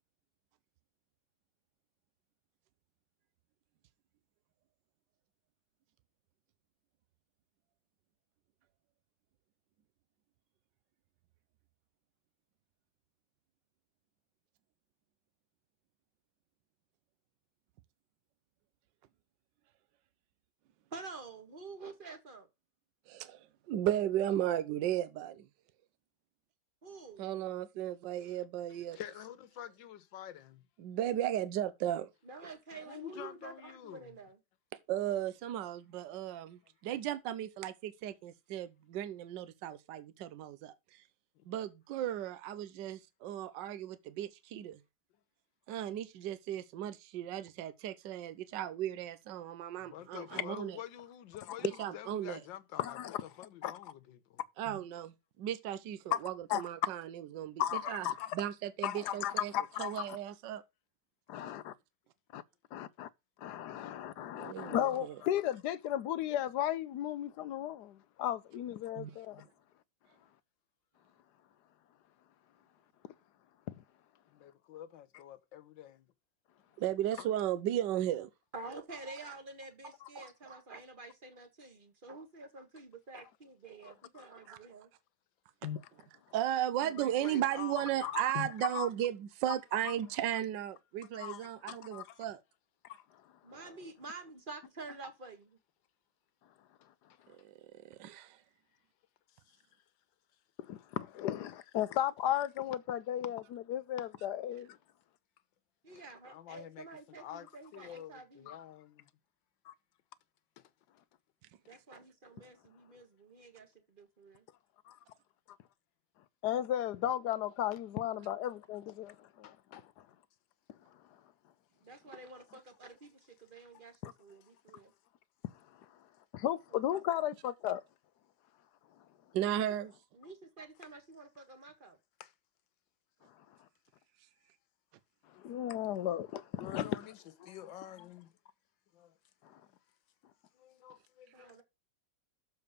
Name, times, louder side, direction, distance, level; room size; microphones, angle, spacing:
voice 1, 20.9-22.5 26.8-27.3 32.2-34.4 78.5-84.9 93.4-95.6 105.8-108.5 111.7-114.4 121.8-124.9 126.7-127.3 129.3-129.7 130.1-132.0 141.3-141.6, right 3 dB, 30° right, 1.7 m, -49 dB
voice 2, 23.1-23.4 23.7-25.4 27.2-29.0 30.8-32.1 34.9-40.7 41.5-44.8 45.7-50.8 51.6-52.4 54.6-55.1 55.4-58.1 58.3-59.5 59.8-60.6 64.4-65.1 69.0-69.1 76.8-78.3 84.5-84.6 86.3-92.4 97.4-97.5 97.9-98.4 129.3-129.9, right 12 dB, 80° right, 1.4 m, -35 dB
voice 3, 28.7-30.6 32.8-34.2 36.6-36.7 41.4-41.5 49.8-54.4 70.2-70.3 74.3-76.1 86.8-88.1 97.1-97.2 99.3-99.8 106.3-109.1 110.6-110.7 111.6-111.8 117.7-117.8 119.1-119.2 119.4-119.9 132.2-132.3 135.3-135.5 136.6-138.3 138.9-139.1 140.5-141.6, left 11 dB, 90° left, 1.6 m, -49 dB
voice 4, 52.8-53.2 53.6-53.7 56.1-56.2 56.5-56.7 57.6-58.4 58.8-60.2 61.3-61.7 62.3-62.4 62.7-63.1 63.4-69.4 85.6-85.8 88.0-88.5 88.7-88.9 89.8-89.9 91.1-91.4 91.7-92.0 100.7-104.8 108.5-108.6 109.7-109.8 116.4-119.5 124.0-124.1 126.3-127.8 135.4-136.9, left 11 dB, 70° left, 1.1 m, -35 dB
7.0 x 4.8 x 6.6 m
omnidirectional pair, 2.0 m